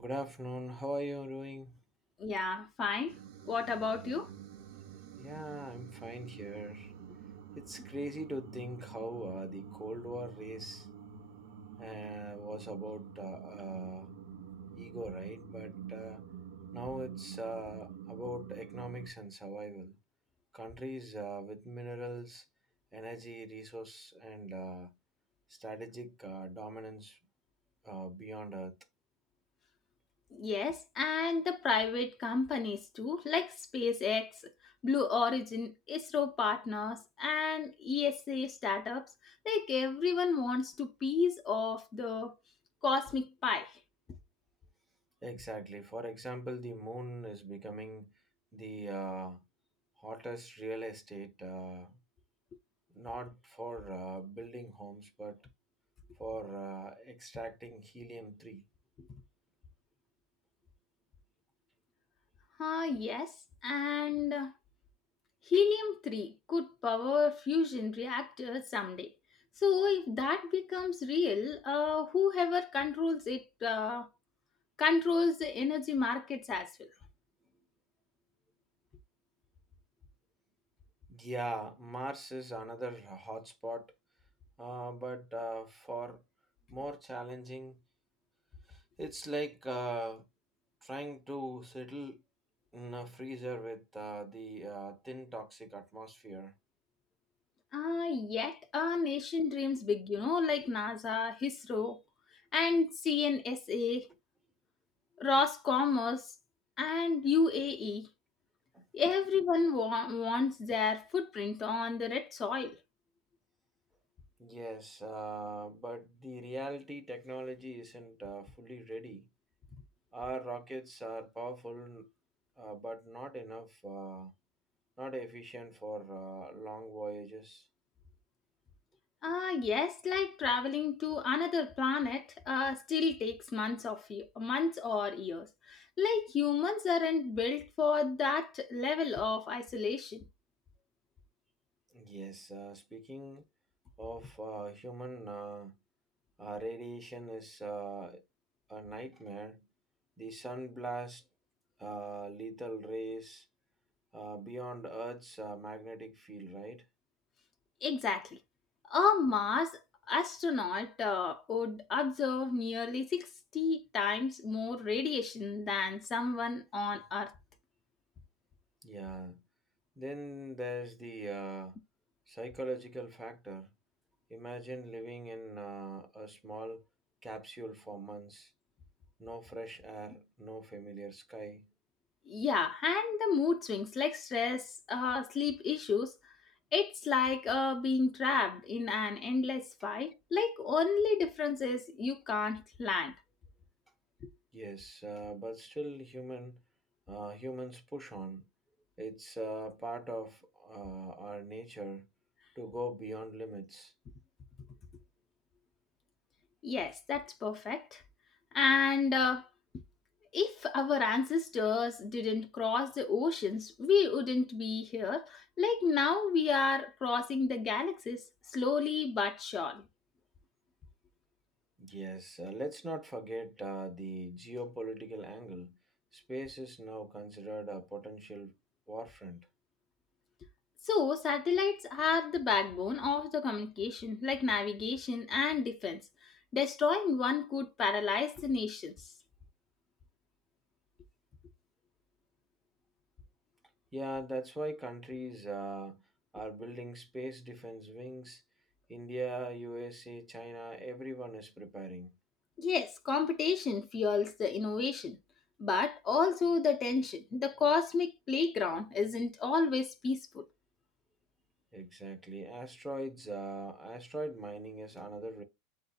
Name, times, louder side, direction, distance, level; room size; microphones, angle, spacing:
voice 1, 0.0-1.7 5.2-6.9 7.5-10.9 11.8-14.1 14.7-16.2 16.7-19.9 20.5-22.4 22.9-24.9 25.5-27.2 27.8-28.7 45.2-48.1 48.5-49.4 50.0-51.9 52.9-55.5 56.2-58.6 81.1-83.9 84.6-86.2 86.7-87.8 88.7-90.3 90.8-92.2 92.7-96.5 108.7-108.8 114.4-119.3 120.1-122.1 122.6-124.3 125.0-127.7 141.9-143.4 144.0-145.8 146.4-148.2 148.7-149.7 150.2-151.2 151.8-153.5 154.1-156.8 168.8-169.4 170.0-171.8 172.3-173.7 174.3-176.8 177.2-178.5 179.2-181.7 194.5-196.6 197.1-198.4 199.0-202.1 202.6-203.9 221.8-225.8 226.1-228.5 228.9-229.5 243.9-246.0 246.3-248.4 248.9-252.1 261.7-265.4, right 1 dB, 10° right, 0.8 m, -42 dB
voice 2, 2.2-3.1 3.5-4.3 30.3-34.4 34.8-42.3 42.8-43.8 62.6-63.3 63.6-64.5 65.4-69.1 69.6-74.1 74.8-76.9 97.7-102.0 102.5-104.1 105.2-106.3 106.8-108.1 108.9-112.8 129.2-140.2 157.8-158.4 158.9-159.8 160.1-167.3 182.3-186.1 186.7-193.2 206.6-208.0 208.5-209.5 210.3-218.2 218.5-219.8 230.8-239.1 252.6-255.2 255.6-260.4, left 5 dB, 30° left, 0.6 m, -31 dB
sound 1, 3.1-19.1, right 8 dB, 65° right, 0.8 m, -48 dB
7.7 x 2.8 x 2.3 m
supercardioid pair, 120°, 0 cm